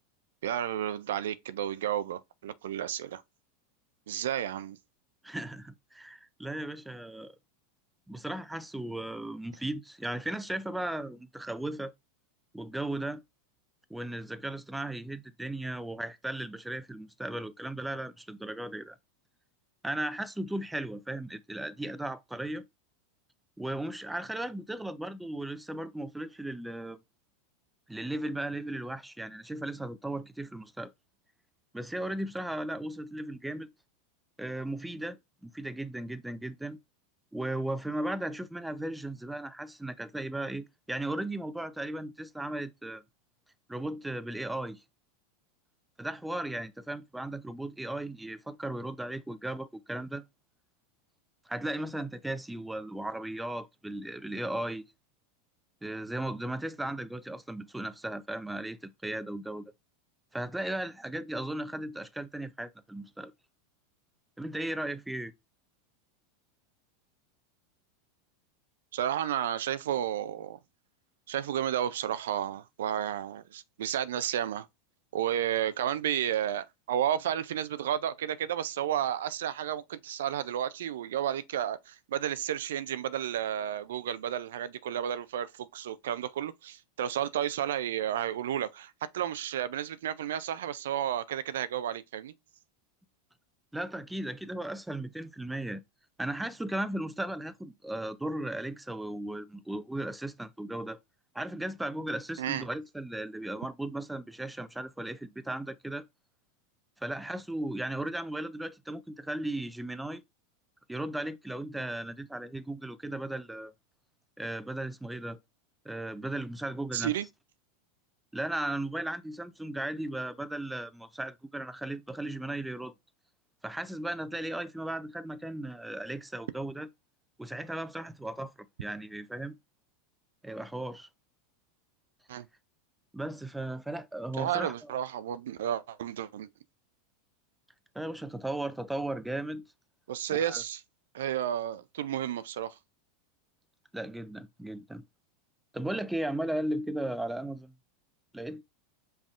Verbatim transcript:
بيعرف يرد عليك كده ويجاوبك على كل الأسئلة. ازاي يا عم؟ لا يا باشا، بصراحة حاسه آه، مفيد. يعني في ناس شايفة بقى متخوفة والجو ده، وإن الذكاء الاصطناعي هيهد الدنيا وهيحتل البشرية في المستقبل والكلام ده. لا لا، مش للدرجة دي ده. أنا حاسه طول حلوة، فاهم؟ دي أداة عبقرية. و- ومش على، خلي بالك بتغلط برضه، ولسه برضه ما وصلتش لل للليفل بقى، ليفل الوحش. يعني أنا شايفها لسه هتتطور كتير في المستقبل. بس هي اوريدي بصراحة لا، وصلت ليفل جامد. آه، مفيدة مفيدة جدا جدا جدا. و- وفيما بعد هتشوف منها فيرجنز بقى. انا حاسس انك هتلاقي بقى ايه، يعني اوريدي موضوع تقريبا تسلا عملت آه، روبوت بالاي اي. فده حوار، يعني انت فاهم، تبقى عندك روبوت اي اي يفكر ويرد عليك ويجاوبك والكلام ده. هتلاقي مثلا تكاسي و- وعربيات بالاي اي، زي ما زي ما تسلا عندك دلوقتي اصلا بتسوق نفسها، فاهم؟ آلية القيادة والجو ده. فهتلاقي بقى الحاجات دي اظن خدت اشكال تانية في حياتنا في المستقبل. طب انت ايه رأيك في ايه؟ بصراحة أنا شايفه شايفه جامد أوي بصراحة، وبيساعد ناس ياما. وكمان بي هو اه فعلا في ناس بتغاضى كده كده، بس هو أسرع حاجة ممكن تسألها دلوقتي ويجاوب عليك، بدل السيرش انجن، بدل جوجل، بدل الحاجات دي كلها، بدل فايرفوكس والكلام ده كله. انت لو سألت أي سؤال هي... هيقوله لك، حتى لو مش بنسبة مية في المية صح، بس هو كده كده هيجاوب عليك، فاهمني؟ لا تأكيد أكيد، هو أسهل مئتين في المية. أنا حاسه كمان في المستقبل هياخد آه، دور أليكسا و- و- وجوجل أسيستنت والجو ده. عارف الجهاز بتاع جوجل أسيستنت امم وأليكسا اللي اللي بيبقى مربوط مثلا بشاشة، مش عارف ولا إيه، في البيت عندك كده. فلا حاسه يعني أوريدي على الموبايلات دلوقتي أنت ممكن تخلي جيميناي يرد عليك لو أنت ناديت على هي جوجل وكده، بدل آه، بدل اسمه إيه ده، آه، بدل مساعد جوجل سيري. نفسه. لا أنا على الموبايل عندي سامسونج عادي، ب- بدل مساعد جوجل أنا خليت بخلي جيميناي اللي يرد. فحاسس بقى ان هتلاقي الاي اي فيما بعد خد مكان آه، اليكسا والجو ده. وساعتها بقى بصراحه تبقى طفره، يعني فاهم؟ هيبقى حوار. مم. بس ف... فلا مش هو عارف بصراحه بصراحة برضه. يا باشا تطور تطور جامد. بس و... هي هي طول مهمة بصراحة. لا جدا جدا. طب بقول لك ايه، عمال اقلب كده على امازون، لقيت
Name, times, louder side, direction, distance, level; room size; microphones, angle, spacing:
voice 1, 0.4-3.2 4.1-4.8 68.9-70.6 71.3-74.7 75.1-92.3 102.4-102.7 116.9-117.2 132.3-132.5 134.4-136.5 140.1-140.8 141.1-142.8, right 10 dB, 75° right, 0.3 m, -32 dB
voice 2, 5.2-7.3 8.1-11.9 12.5-13.2 13.9-19.0 19.8-22.6 23.6-27.0 27.9-30.9 31.7-33.7 34.4-36.8 37.3-43.0 43.7-44.8 46.0-50.2 51.5-54.8 55.8-59.7 60.3-63.3 64.4-65.3 93.7-95.8 96.2-101.0 101.3-106.1 107.0-110.2 110.9-113.7 114.4-115.4 115.8-117.1 118.3-122.9 123.6-126.9 127.4-128.5 128.8-129.6 130.4-131.1 133.1-134.7 137.9-139.6 140.3-140.6 143.9-145.0 145.7-147.7 148.3-148.6, right 1 dB, 5° right, 0.5 m, -36 dB
5.3 x 3.4 x 2.4 m
hypercardioid pair, 95°, 0 cm